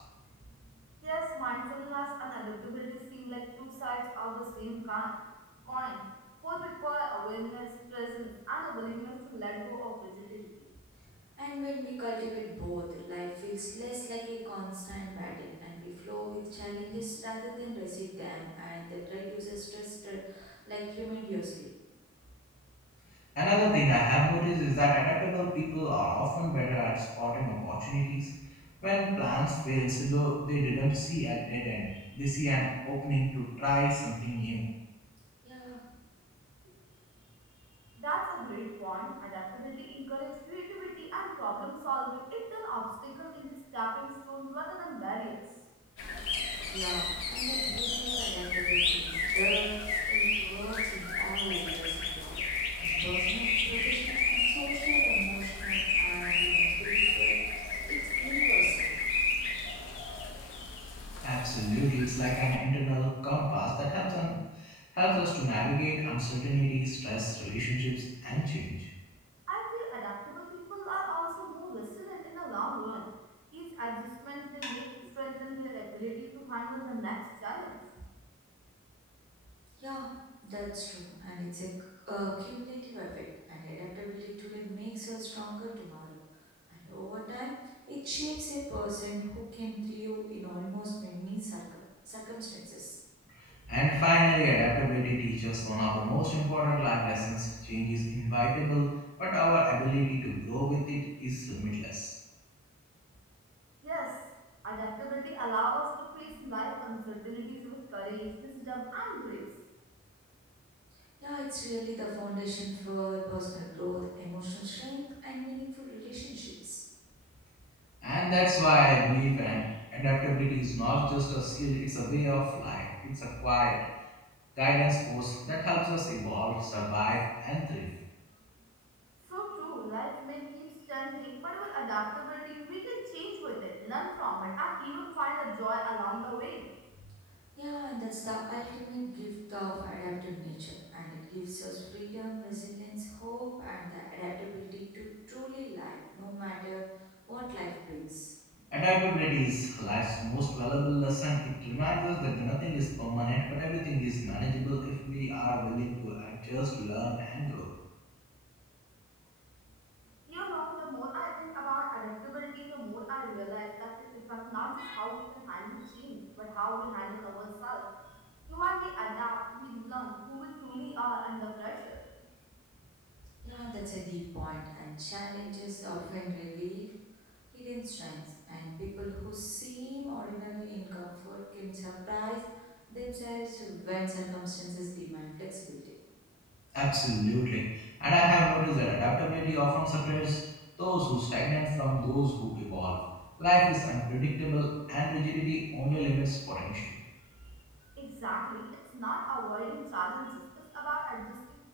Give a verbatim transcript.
Yes, mindfulness and adaptability seem like two sides of the same ca- coin. Both require awareness, presence, and a willingness to let go of rigidity. And when we cultivate both, life feels less like a constant battle and we flow with challenges rather than resist them, and that reduces stress tr- like tremendously. Another thing I have noticed is that adaptable people are often better at spotting opportunities. When plans fail, though they didn't see a dead end, they see an opening to try something new. Yeah. That's a great point. Adaptability encourages creativity and problem solving. It turns obstacles into stepping stones rather than barriers. Yeah, and the beauty of adaptability is thus it works in all areas of life, in personal, professional, and social, emotional, and even spiritual. It's universal. Absolutely, it's like an internal compass that helps, un- helps us to navigate uncertainty, stress, relationships, and change. I feel adaptable people are also more resilient in the long run. Each adjustment they make strengthens their ability to handle the next challenge. Yeah, that's true, and it's a, c- a cumulative effect. And adaptability today makes us stronger tomorrow. And over time, it shapes a person who can thrive in almost any circum- circumstances. And finally, adaptability teaches one of the most important life lessons. Change is inevitable, but our ability to grow with it is limitless. Yes, adaptability allows us to face life uncertainties with courage, wisdom, and grace. Yeah, it's really the foundation for personal growth, emotional strength, and meaningful relationships. And that's why I believe an adaptability is not just a skill, it's a way of life. It's a quiet guidance force that helps us evolve, survive, and thrive. So true, life may keep changing, but with adaptability, we can change with it, learn from it, and even find a joy along the way. Yeah, and that's the ultimate gift of adaptive nature, and it gives us freedom, resilience, hope, and the adaptability to truly live no matter what life brings. Adaptability is life's most valuable lesson. It reminds us that nothing is permanent, but everything is manageable if we are willing to adjust, learn, and grow. You know, the more I think about adaptability, the more I realize that it affects not just how we can handle change, but how we handle ourselves. When we adapt, we learn who we truly are under pressure. Yeah, that's a deep point, and challenges often reveal hidden strengths, and people who seem ordinary in comfort can surprise themselves when circumstances demand flexibility. Absolutely. And I have noticed that adaptability often separates those who stagnate from those who evolve. Life is unpredictable, and rigidity only limits potential. Exactly. It's not avoiding challenges, it's about adjusting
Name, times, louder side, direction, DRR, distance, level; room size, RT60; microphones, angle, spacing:
voice 1, 1.0-5.2 5.6-6.0 6.4-10.6 38.0-45.4 69.5-73.1 73.5-74.9 75.1-77.8 103.8-104.2 104.6-109.5 129.3-136.8 160.3-167.9 168.5-172.0 198.0-201.6, right 2 dB, 75° right, -4 dB, 0.6 m, -37 dB
voice 2, 11.4-21.7 35.4-35.8 46.3-49.8 50.1-52.4 52.8-59.0 79.8-80.1 80.4-81.7 82.1-86.4 86.7-93.0 110.9-116.8 137.6-148.3 173.4-176.9 177.5-185.9, equal, 55° right, -8 dB, 1.1 m, -40 dB
voice 3, 23.4-28.3 28.8-34.7 61.2-68.9 93.4-98.9 99.2-102.1 118.0-123.8 124.5-127.8 148.7-157.7 164.8-165.0 186.7-190.5 190.8-193.0 193.4-197.0, equal, 45° left, -7 dB, 1.0 m, -29 dB
sound 1, 46.0-62.6, left 4 dB, 70° left, 0.3 m, -31 dB
2.9 x 2.6 x 2.3 m, 1.1 s
head